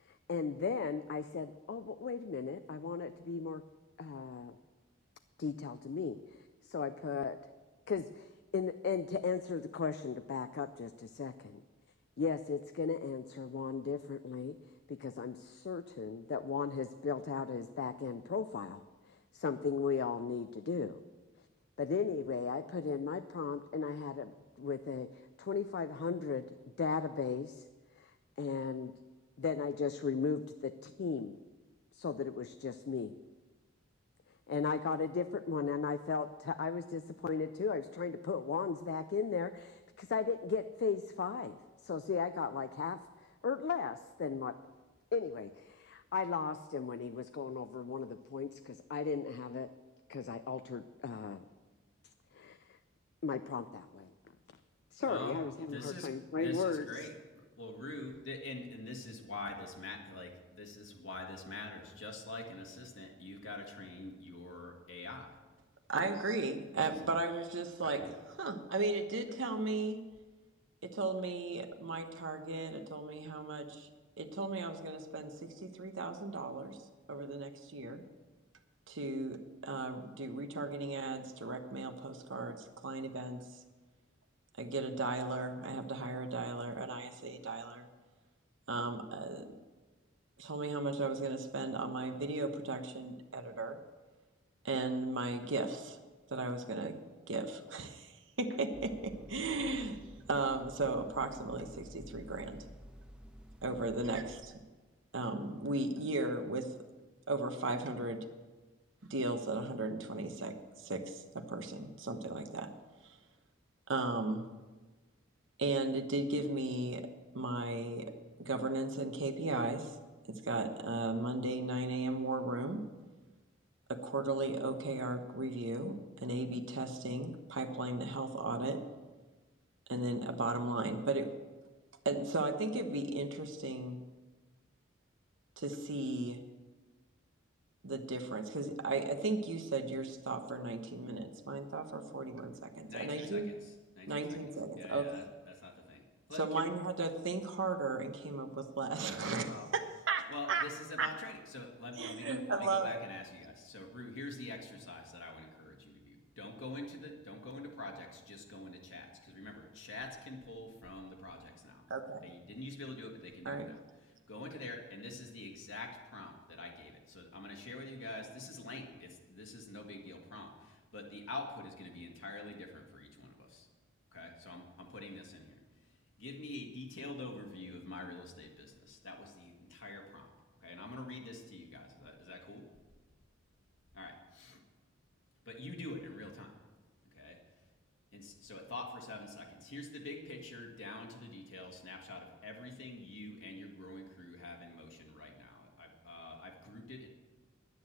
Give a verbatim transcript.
And then I said, oh, but wait a minute, I want it to be more uh, detailed to me. So I put, because, in, and to answer the question, to back up just a second, yes, it's going to answer Juan differently because I'm certain that Juan has built out his back-end profile, something we all need to do. But anyway, I put in my prompt and I had it with a twenty-five hundred database, and then I just removed the team so that it was just me. And I got a different one, and I felt, I was disappointed too. I was trying to put Juan's back in there because I didn't get phase five. So see, I got like half or less than what, anyway. I lost him when he was going over one of the points because I didn't have it because I altered uh, my prompt that way. Sorry, um, I was having a hard time. My words. This is great. Well, Rue, and, and this is why this mat like this is why this matters. Just like an assistant, you've got to train your A I. I agree, uh, but I was just like, huh. I mean, it did tell me. It told me my target. It told me how much. It told me I was going to spend sixty-three thousand dollars over the next year to uh, do retargeting ads, direct mail postcards, client events. I get a dialer. I have to hire a dialer, an I S A dialer. Um, uh, told me how much I was going to spend on my video production editor and my gifts that I was going to give. um, so approximately sixty-three grand over the next um, week, year with over five hundred deals at one hundred twenty-six a person, something like that. Um, and it did give me my governance and K P Is. It's got a Monday nine a m war room, a quarterly O K R review, an A B testing, pipeline the health audit, and then a bottom line. But it, and so I think it'd be interesting to see the difference, because I, I think you said yours thought for nineteen minutes. Mine thought for forty-one seconds. nineteen seconds. nineteen seconds. Yeah, okay. Yeah, that, that's not the thing. Let so mine had to think harder and came up with less. Well, this is about training. So let me, let me, go, let me go back and ask you guys. So Rue, here's the exercise that I would encourage you to do. Don't go into the don't go into projects, just go into chats. Because remember, chats can pull from the projects now. Okay. They didn't used to be able to do it, but they can do All it right. now. Go into there, and this is the exact prompt that I gave it. So I'm going to share with you guys. This is lame. It's this is no big deal prompt, but the output is going to be entirely different for each one of us. Okay, so I'm I'm putting this in here. Give me a detailed overview of my real estate business. That was the entire prompt. Okay, and I'm going to read this to you guys. Is that, is that cool? All right. But you do it in real time. Okay. And so it thought for seven seconds. Here's the big picture, down to the detail, snapshot of everything you and your growing crew have in motion right now. I've, uh, I've grouped it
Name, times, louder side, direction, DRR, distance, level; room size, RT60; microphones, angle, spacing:
voice 1, 0.3-3.6 4.0-4.6 5.4-7.4 7.9-11.6 12.2-14.6 14.9-21.0 21.8-27.6 28.0-28.1 28.4-28.9 29.4-31.4 31.9-33.1 34.5-43.0 43.4-44.6 45.1-49.7 50.1-51.4 52.3-52.6 53.2-54.1 54.9-56.9, left 5 dB, 55° left, 11 dB, 0.4 m, -36 dB
voice 2, 55.1-55.4 55.7-56.1 56.4-65.4 67.0-67.1 67.8-68.1 142.9-144.4 144.8-146.0 146.3-146.7 149.4-149.7 150.3-161.8 162.2-163.8 164.3-173.7 174.1-175.6 176.2-180.3 180.6-182.7 183.9-184.6 185.5-186.6 187.1-187.4 188.1-197.1, left 2 dB, 80° left, 2 dB, 1.9 m, -46 dB
voice 3, 65.9-68.0 68.3-70.0 70.8-73.9 74.2-76.8 77.1-78.0 78.9-83.4 84.6-87.9 88.7-89.5 90.4-93.8 94.6-96.0 96.3-97.0 97.3-100.0 100.3-102.6 103.6-104.5 105.1-106.7 107.3-108.2 109.1-110.5 110.8-112.7 113.0-113.2 113.9-114.5 115.6-117.0 117.3-118.1 118.4-120.0 120.3-122.8 123.9-128.8 129.9-131.3 132.0-134.0 135.6-136.4 137.8-143.5 144.1-145.2 146.4-150.6 151.0-151.1 152.0-153.0 161.9-162.3 163.4-163.7, right 2 dB, 75° right, 7 dB, 1.1 m, -36 dB
sound 1, 98.7-104.4, equal, 5° right, 0.5 m, -52 dB
11.0 x 9.5 x 7.5 m, 1.3 s
head